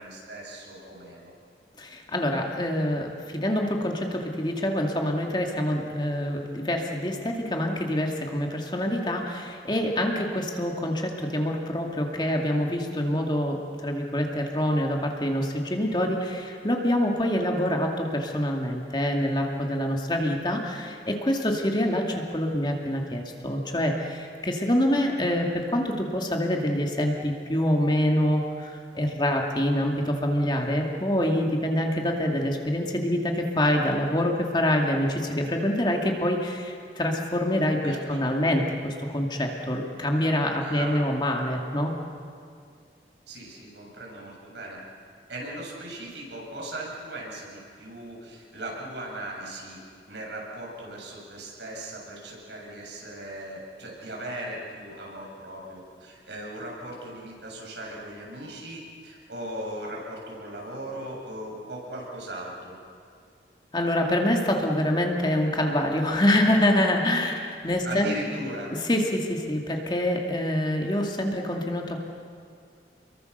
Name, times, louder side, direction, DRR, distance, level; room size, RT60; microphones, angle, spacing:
voice 1, 0.0-1.3 37.8-38.2 40.6-41.0 43.3-44.8 45.3-49.8 50.1-62.8 67.8-68.7, right 1 dB, 85° right, -2 dB, 7.1 m, -38 dB
voice 2, 1.8-42.0 63.7-68.1 68.8-72.0, left 1 dB, 25° left, 1 dB, 2.3 m, -26 dB
29.5 x 22.5 x 6.7 m, 2.3 s
head